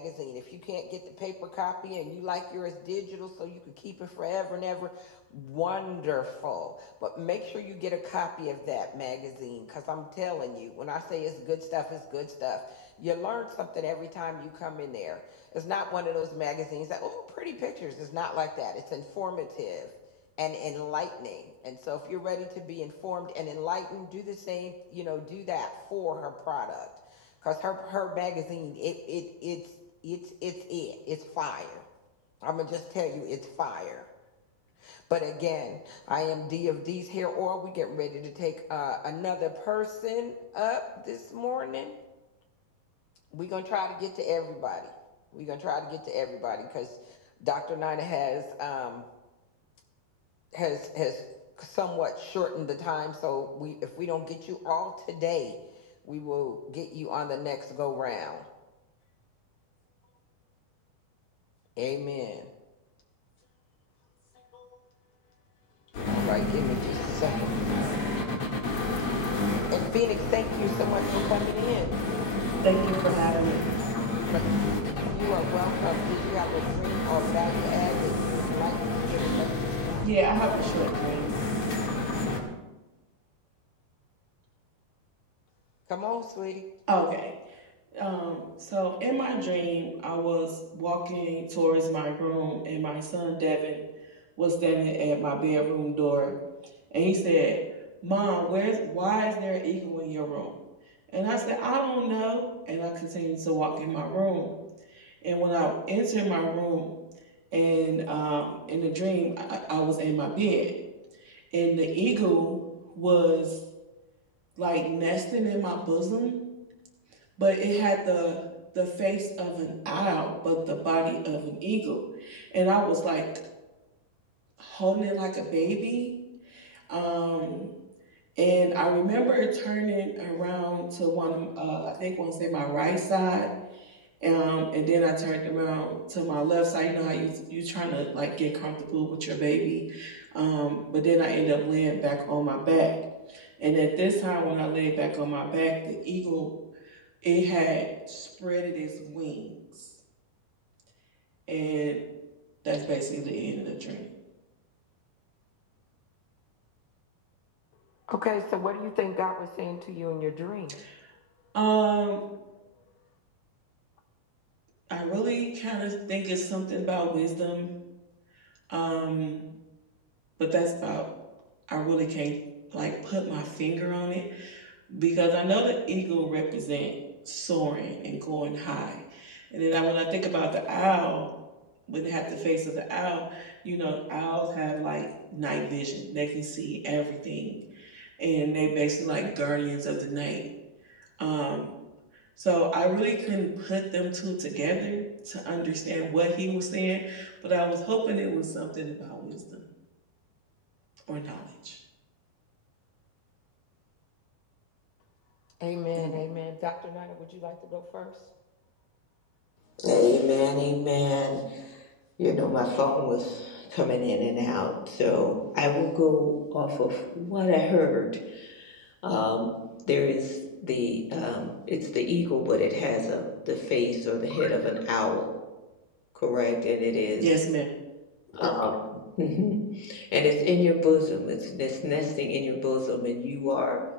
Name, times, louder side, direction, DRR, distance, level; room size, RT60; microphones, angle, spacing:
voice 1, 0.0-19.9 20.4-29.7 30.0-31.8 32.4-34.1 34.8-41.9 43.3-44.9 45.3-49.0 50.5-51.3 51.6-58.5 61.8-62.5 64.4-64.7 66.1-67.5 68.9-69.2 69.6-71.9 74.3-74.6 75.1-80.1 85.9-86.6 158.1-160.8 205.6-208.2, left 9 dB, 90° left, 6 dB, 1.9 m, -33 dB
sound 1, 65.9-82.4, left 2 dB, 50° left, 2.2 m, -29 dB
voice 2, 72.6-73.7 80.0-81.3 86.9-87.6 87.9-96.4 96.9-97.6 98.0-100.5 101.1-104.5 104.9-106.9 107.5-110.7 111.2-112.6 113.0-113.6 114.6-116.4 117.4-118.5 118.7-123.3 124.6-126.1 126.5-127.7 128.4-133.5 133.7-142.9 143.3-146.5 146.8-149.9 151.5-152.0 152.6-154.1 160.8-161.1 161.5-162.2 164.9-167.7 168.7-169.5 170.4-171.0 171.7-172.3 172.7-176.9 177.3-181.3 181.9-185.1 185.3-190.4 191.0-191.7 192.4-199.7 201.1-201.8 206.0-206.2 227.2-227.7, right 2 dB, 55° right, -2 dB, 2.5 m, -28 dB
voice 3, 209.8-211.8 212.2-219.6 219.8-225.3 226.2-227.3 228.3-228.8 229.2-233.8, left 4 dB, 65° left, 3 dB, 3.0 m, -26 dB
18.5 x 15.5 x 2.2 m, 1.1 s
omnidirectional pair, 4.3 m